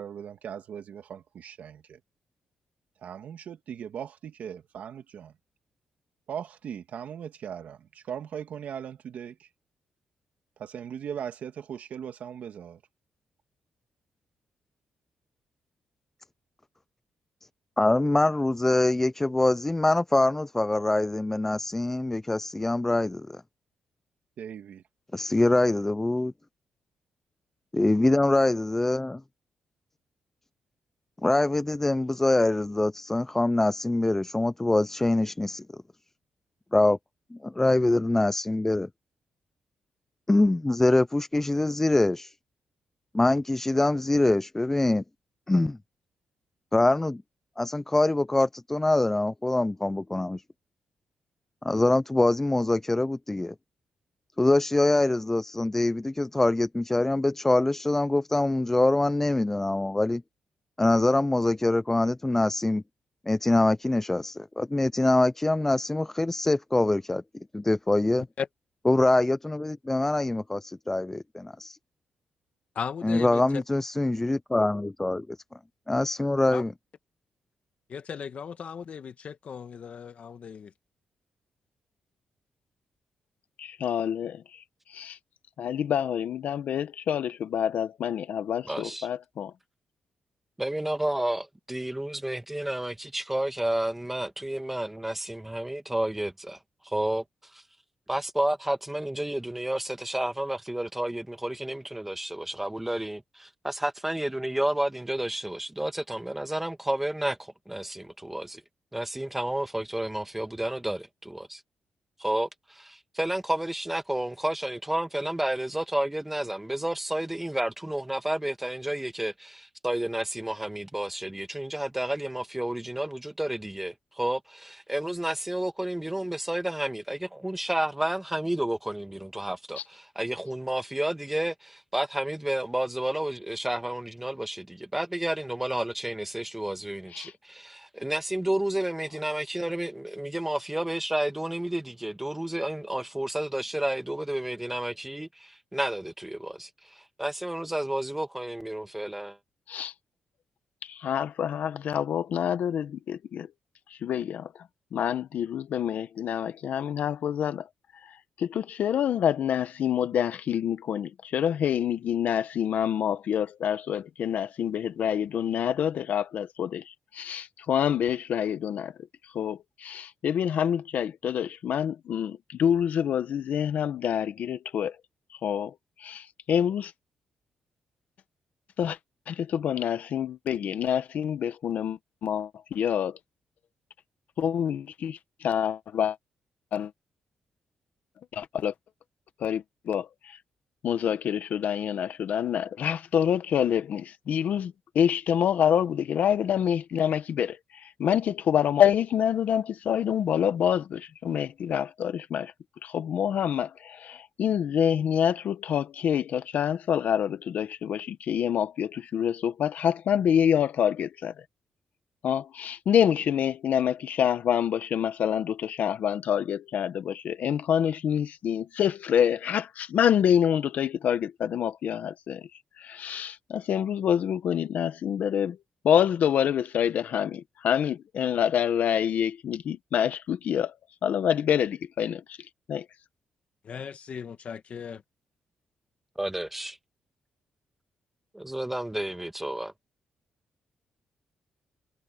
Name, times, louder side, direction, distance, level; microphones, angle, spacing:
voice 1, 0.0-2.0 3.0-5.3 6.3-9.5 10.6-12.8 24.4-24.8, right 8 dB, 70° right, 2.3 m, -39 dB
voice 2, 17.8-23.4 25.1-26.3 27.7-29.2 31.2-35.7 36.7-37.0 37.3-38.9 40.3-42.3 43.1-45.0 45.5-45.8 46.7-47.2 47.6-50.4 51.6-53.5 54.4-60.2 60.8-62.8 63.3-68.3 68.9-71.8 73.0-75.4 75.9-76.7, left 2 dB, 10° left, 0.3 m, -24 dB
voice 3, 72.8-73.6 76.5-76.6 77.9-80.7 233.6-235.0, left 7 dB, 55° left, 1.8 m, -36 dB
voice 4, 83.6-84.6 84.9-85.2 85.6-89.5 137.1-137.3 149.7-149.9 150.8-153.5 153.9-154.5 154.9-157.7 158.0-168.9 169.3-175.0 175.4-175.7 176.0-176.9 178.8-179.0 179.3-183.2 184.4-186.2 186.7-186.9 188.3-188.7 189.4-190.4 190.8-202.5 202.8-211.3 212.2-222.5 222.8-225.6 225.8-230.7 231.0-232.4 232.7-232.8, left 9 dB, 75° left, 1.2 m, -27 dB
voice 5, 88.7-89.1 90.6-96.6 96.8-97.2 97.5-97.6 98.1-108.6 108.9-111.6 112.2-149.4 236.2-236.8 238.3-239.7, right 1 dB, 5° right, 1.5 m, -31 dB
cardioid pair, 120°, 3 cm